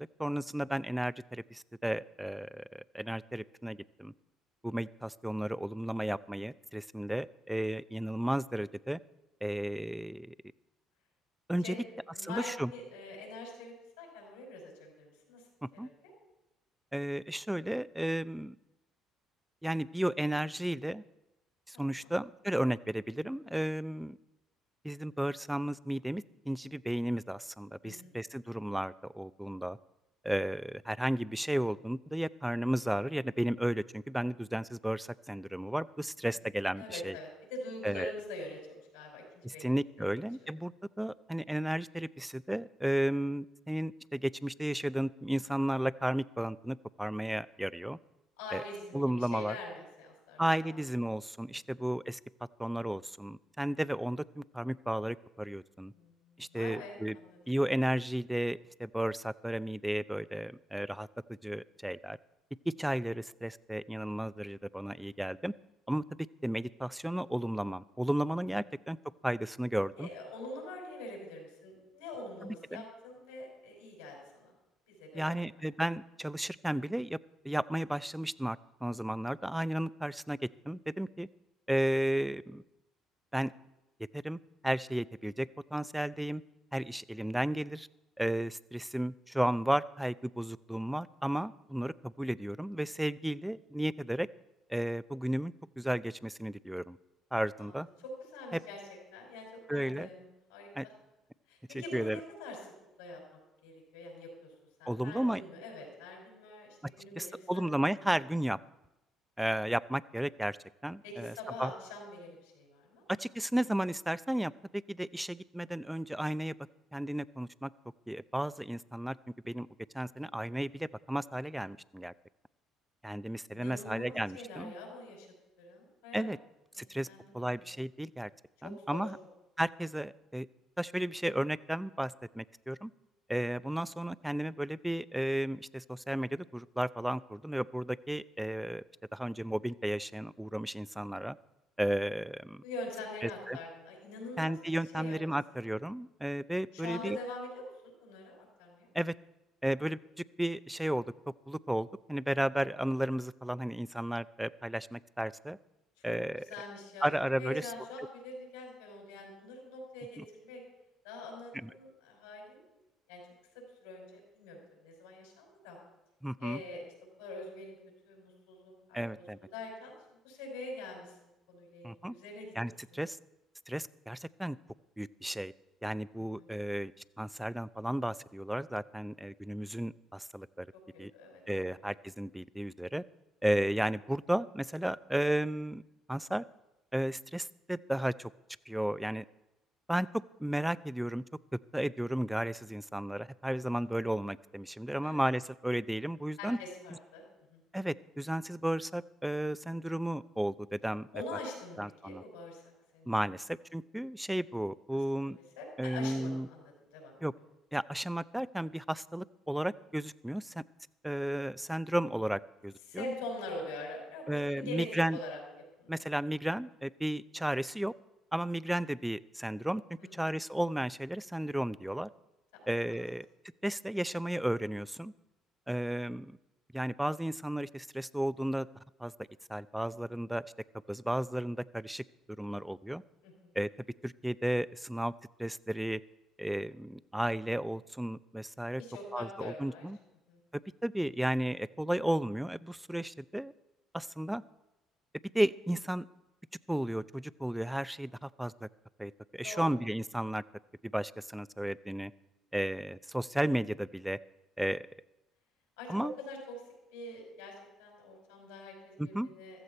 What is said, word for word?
Sonrasında ben enerji terapisti de, eee, enerji terapisine gittim. Bu meditasyonları, olumlama yapmayı stresimde, eee, inanılmaz derecede, eee Öncelikle Eee, aslında şu maliyetli, eee, enerji terapisi derken orayı biraz açabilir misin? Nasıl Hı bir hı. terapi? Eee, şöyle, emm, yani, biyoenerjiyle Tamam. sonuçta şöyle örnek verebilirim. Emm, bizim bağırsağımız, midemiz ikinci bir beynimiz aslında. Biz Hı hı. stresli durumlarda olduğunda, eee, herhangi bir şey olduğunda ya karnımız ağrır ya da benim öyle çünkü bende düzensiz bağırsak sendromu var. Bu stresle gelen bir Evet, şey. evet. Bir de Eee duygularımız da yönetiyormuş galiba ikinci Kesinlikle beynimizin öyle. E, çalışıyor. burada da, hani, enerji terapisi de, emm, senin, işte, geçmişte yaşadığın insanlarla karmik bağını koparmaya yarıyor. Eee, Aile dizimi gibi olumlamalar, şeyler mi seanslarınız aile var? dizimi olsun, işte, bu eski patronlar olsun, sende ve onda tüm karmik bağları koparıyorsun. Hımm. Vay İşte, be! eee, Anladım. biyoenerjiyle, işte, bağırsaklara, mideye, böyle, eee, rahatlatıcı şeyler. Bitki çayları streste inanılmaz derecede bana iyi geldi ama tabii ki de meditasyonla olumlama. Olumlamanın gerçekten çok faydasını gördüm. Eee, olumlama örneği verebilir misin? Ne Tabii ki olumlaması de. yaptın ve, eee, iyi geldi sana? Bize biraz Yani, eee, anlat. ben çalışırken bile yap yapmaya başlamıştım artık son zamanlarda. Aynanın karşısına geçtim. Dedim ki, emm, "Ben yeterim, her şeye yetebilecek potansiyeldeyim, her iş elimden gelir, eee, stresim şu an var, kaygı bozukluğum var ama bunları kabul ediyorum ve sevgiyle niyet ederek, eee, bu günümün çok güzel geçmesini diliyorum." A! tarzında Çok güzelmiş hep gerçekten. Yani, çok, böyle eee, Ay, harika. Peki, teşekkür bunu ederim. ne kadar sıklıkla yapmak gerekiyor? Yani, yapıyorsun sen her Olumlu ama gün mü? Evet, her gün mü? İşte, günün Açıkçası belli bir saati olumlamayı var her mı? gün yap. Eee, yapmak gerek gerçekten. Peki, Eee, sabah, sabah akşam belirli bir şey var mı? Açıkçası ne zaman istersen yap. Tabii ki de işe gitmeden önce aynaya bakıp kendinle konuşmak çok iyi. Bazı insanlar çünkü benim bu geçen sene aynaya bile bakamaz hâle gelmiştim gerçekten. Kendimi sevemez hâle İnanılmaz şeyler gelmiştim. ya, yaşadıkların. Evet, Bayağı, stres çok yani, kolay bir şey değil gerçekten çok zor, ama çok. herkese, eee, hatta şöyle bir şey örnekten bahsetmek istiyorum. Eee, bundan sonra kendime böyle bir, emm, işte, sosyal medyada gruplar falan kurdum ve buradaki, eee, işte, daha önce mobbingle yaşayan, uğramış insanlara, emm, Bu yöntemlerini stresli aktardın. Ay, inanılmaz, kendi nasıl bir şey yöntemlerimi yaratmışsın? aktarıyorum, eee, ve Şu böyle anda bir devam ediyor musun bunları aktarmaya? Evet, eee, böyle küçük bir şey olduk, topluluk olduk. Hani, beraber anılarımızı falan, hani, insanlar, eee, paylaşmak isterse, Çok eee, güzelmiş ya, ara çok ara böyle heyecan şu an sohbet tüylerim diken diken oldu. Yani, bunları bu noktaya Hı hı. getirmek, daha Evet. anlattığın hâlin, yani, çok kısa bir süre önce, bilmiyorum tabii ne zaman yaşandı da, Hı hı. eee, işte, o kadar öz güvenin kötü, mutsuzluk, kaygı Evet, bozukluğu evet. derken şimdi bu seviyeye gelmişsin bu konuyla Hı ilgili. hı. Üzerine Yani, gitmişsin. stres stres gerçekten çok büyük bir şey. Yani, bu, eee, işte, kanserden falan bahsediyorlar. Zaten, eee, günümüzün hastalıkları Çok gibi, ünlü, evet. eee, herkesin bildiği üzere. Eee, yani, burada mesela, emm, kanser, eee, streste daha çok çıkıyor. Yani, ben çok merak ediyorum, çok gıpta ediyorum çaresiz insanlara. Hep her zaman böyle olmak istemişimdir ama Evet. maalesef öyle değilim. Bu yüzden Herkes düz farklı. Hı hı. Evet, düzensiz bağırsak, eee, sendromu oldu dedem Onu vefat aştı mı ettikten peki, sonra. bu bağırsak sendromu? Maalesef çünkü şey bu, Nasıl bu, maalesef? He, emm, aşamadın. Anladım, devam et. yok, ya, aşamak derken bir hastalık olarak gözükmüyor. Sen eee, sendrom olarak gözüküyor. Semptomlar oluyor ara ara ama Eee, genetik migren olarak yapılıyor. mesela migren, eee, bir çaresi yok ama migren de bir sendrom. Çünkü Hı hı. çaresi olmayan şeylere sendrom diyorlar. Tamam, Eee, anladım. stresle yaşamayı öğreniyorsun. Emm, yani, bazı insanlar, işte, stresli olduğunda daha fazla içsel, bazılarında, işte, kabız, bazılarında karışık durumlar oluyor. Hı hı. Eee, tabii Türkiye'de sınav stresleri, emm, aile olsun vs. çok Birçok fazla faktör olunca var. Hı hı. Tabii, tabii, yani, e, kolay olmuyor. E, bu süreçte de aslında E, bir de insan küçük oluyor, çocuk oluyor, her şeye daha fazla kafayı takıyor. E, şu an Doğru. bile insanlar takıyor bir başkasının söylediğini, eee, sosyal medyada bile, eee, Artık o ama kadar toksik bir gerçekten ortamda herkes Hı hı. birbirini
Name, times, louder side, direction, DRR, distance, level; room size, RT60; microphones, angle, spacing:
voice 1, 0.2-4.1 4.6-9.0 9.4-10.3 11.5-11.8 12.2-12.7 15.6-15.9 16.9-18.6 19.6-21.0 21.7-24.2 24.8-29.8 30.2-37.2 37.8-38.1 39.4-40.7 41.0-48.0 48.5-48.6 48.9-49.6 50.4-52.2 52.6-55.9 56.4-57.2 57.5-62.2 62.7-65.5 65.9-66.0 66.4-69.0 69.2-70.1 72.7-72.8 75.1-77.2 77.4-80.4 80.7-81.3 81.7-82.6 83.3-83.5 84.1-86.4 86.7-87.9 88.2-94.3 94.7-97.0 97.3-97.9 98.5-98.6 99.7-100.1 100.7-100.9 101.9-102.2 104.9-105.4 106.8-106.9 107.2-108.6 109.4-110.6 110.8-111.3 111.6-111.7 113.1-116.6 116.9-117.7 118.1-119.2 119.4-119.7 119.9-122.1 123.0-124.7 126.1-126.4 126.8-127.1 127.3-128.3 128.6-129.2 129.6-130.5 130.8-132.9 133.3-138.8 139.1-141.4 141.8-142.6 143.2-143.6 144.4-147.2 148.9-149.1 149.6-151.1 151.5-155.6 156.0-156.4 157.0-157.7 160.2-160.3 161.6-161.7 166.2-166.6 168.9-169.4 171.8-172.1 172.6-173.2 173.7-174.6 175.0-175.5 175.8-176.9 177.2-180.7 181.0-181.1 181.5-183.0 183.4-185.8 186.1-186.4 186.9-188.3 188.7-189.2 189.9-190.1 190.4-191.2 191.7-196.6 197.7-201.1 201.8-202.2 203.1-205.4 205.8-206.5 207.2-207.3 207.7-210.6 211.0-213.1 214.3-215.2 215.9-217.9 218.3-222.1 222.7-223.3 223.6-225.1 225.7-226.4 226.7-228.7 229.0-229.1 229.5-230.4 230.9-232.0 232.4-233.0 233.6-233.7 234.0-235.1 235.4-236.0 236.4-238.8 239.1-240.0 240.5-243.5 243.9-244.4 245.3-246.1 246.7-248.7 249.0-250.4 250.9-252.1 252.5-254.2 254.6-254.8 255.9-256.1 259.0-259.3, right 1 dB, 5° right, 17 dB, 0.5 m, -33 dB
voice 2, 11.6-15.4 15.7-15.9 21.7-22.1 27.8-28.2 36.8-40.1 48.4-50.7 55.9-57.4 70.0-74.5 74.9-75.4 97.6-97.7 98.2-98.8 99.1-100.2 100.5-100.9 101.5-102.7 103.0-103.2 103.6-104.5 104.8-107.6 107.9-108.0 111.0-113.0 123.5-125.3 125.6-126.3 127.0-127.6 128.6-129.3 142.6-144.6 144.9-145.2 146.7-148.9 156.1-157.1 157.4-160.6 161.0-162.7 163.1-163.2 163.5-165.8 166.4-166.9 167.2-167.8 168.0-169.2 169.5-169.9 170.2-171.2 171.5-172.5 176.4-176.5 181.1-181.7 195.0-195.2 196.4-197.2 197.5-197.6 201.1-202.6 202.9-203.1 205.2-207.2 212.9-215.4 215.8-215.9 220.0-220.2 222.5-222.6 222.9-223.0 233.2-233.5 238.8-239.9 240.3-240.4 249.3-249.8 255.8-255.9 256.2-256.6 256.9-257.5 257.8-259.6, left 2 dB, 90° left, 0 dB, 5.4 m, -44 dB
15.0 x 14.5 x 4.3 m, 0.95 s
hypercardioid pair, 65°, 0 cm